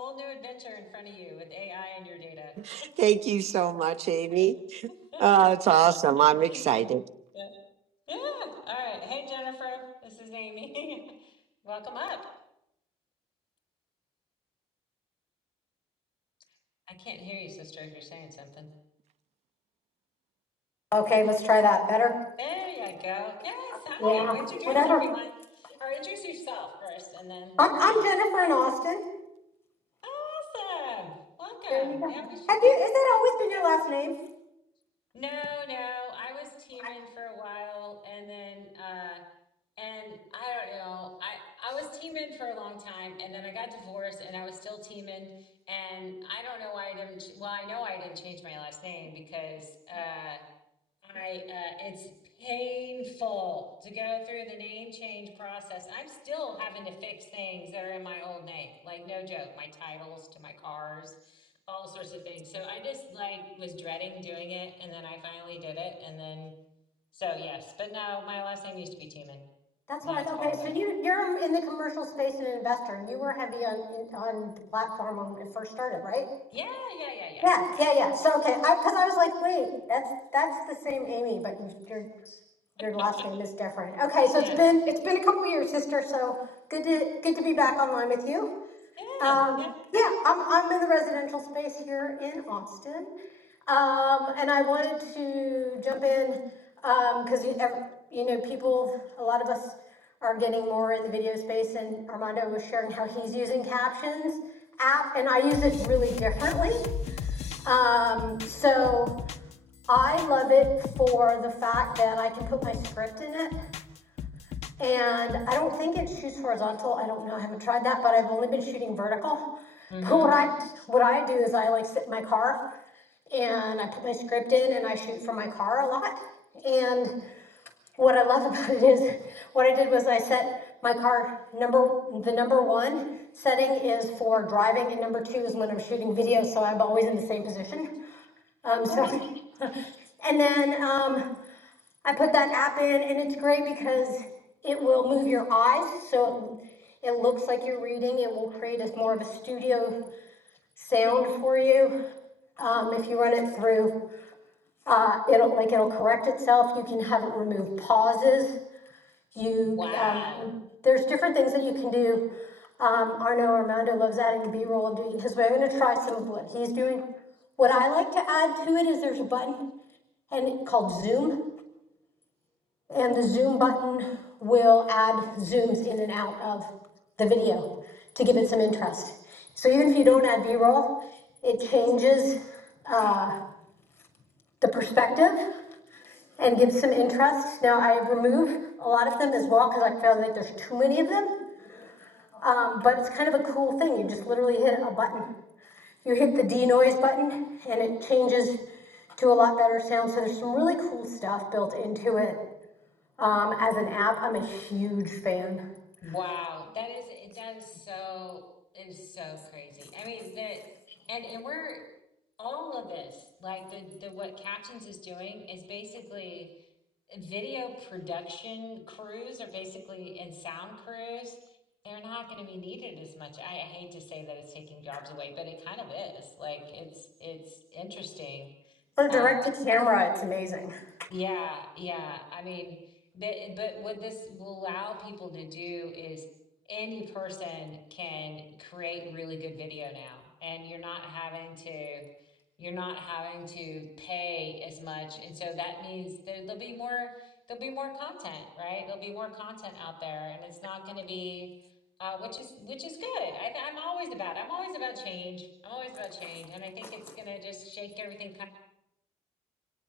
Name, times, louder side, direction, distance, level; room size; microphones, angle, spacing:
voice 1, 0.0-2.9 4.4-4.5 5.1-5.5 5.9-6.0 6.5-6.9 7.3-7.5 8.1-12.2 16.9-18.7 22.4-28.0 30.0-31.1 31.4-32.7 33.1-33.2 35.1-39.2 39.8-50.5 51.0-52.1 52.4-66.5 67.1-69.4 70.0-70.8 76.5-77.5 77.7-77.8 81.9-82.0 83.2-83.3 84.4-84.6 89.0-89.7 119.9-120.3 138.7-139.1 159.6-160.5 206.0-208.4 208.7-210.6 211.1-211.8 212.4-216.5 217.1-221.6 221.8-228.8 229.1-229.5 231.1-236.2 236.7-242.3 242.6-251.5 252.0-258.5, left 5 dB, 45° left, 5.8 m, -39 dB
voice 2, 2.6-4.8 5.2-7.0, right 10 dB, 70° right, 1.0 m, -23 dB
voice 3, 20.9-22.2 24.0-24.3 24.7-25.0 27.6-29.0 31.7-32.1 32.5-34.1 69.9-76.2 77.4-80.0 80.3-82.4 82.8-84.8 85.0-86.3 86.7-88.5 89.2-89.6 89.9-93.1 93.7-96.4 96.8-97.8 98.1-99.6 100.2-104.4 104.8-106.9 107.6-109.1 109.9-110.7 111.0-113.7 114.8-119.5 119.8-122.6 123.3-126.1 126.6-127.1 128.0-133.0 133.4-138.2 138.6-139.2 139.6-139.9 140.2-141.6 142.0-144.3 144.6-146.5 147.0-150.0 150.8-152.1 152.6-153.9 154.9-158.6 159.3-160.5 160.8-167.0 167.6-169.6 170.3-171.4 172.9-176.7 177.2-177.6 178.2-180.9 181.4-183.4 184.6-185.6 185.9-191.3 191.6-195.3 195.8-198.6 198.9-202.3 203.2-205.7 206.1-206.2 229.0-229.3 229.6-230.8, left 4 dB, 20° left, 6.5 m, -25 dB
sound 1, 105.5-109.6 109.8-111.3 111.6-113.1 113.4-114.9 115.2-116.2, left 7 dB, 70° left, 1.8 m, -35 dB
28.0 x 18.0 x 7.6 m
cardioid pair, 175°, 11 cm